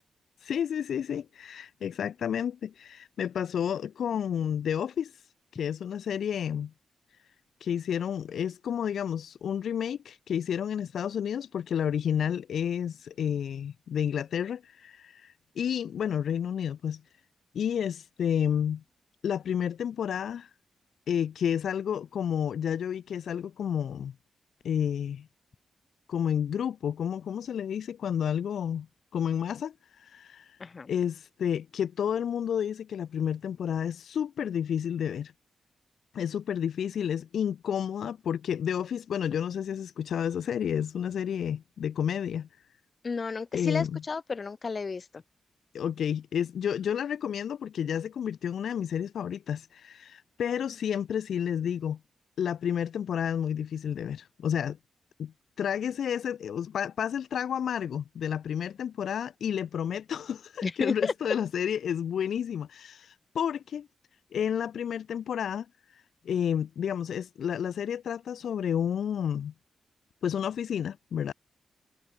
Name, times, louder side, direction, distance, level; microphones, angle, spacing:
voice 1, 0.4-5.2 5.5-6.7 7.6-17.0 17.5-18.8 19.2-20.5 21.1-24.1 24.6-25.3 26.1-28.9 29.1-30.6 30.9-35.3 36.1-42.5 43.5-44.0 45.7-52.0 52.4-54.8 55.2-55.3 55.6-63.9 64.3-69.5 70.2-71.3, left 8 dB, 75° left, 0.7 m, -31 dB
voice 2, 30.6-31.0 43.0-45.2 60.6-61.1, left 4 dB, 50° left, 1.1 m, -32 dB
supercardioid pair, 40°, 0 cm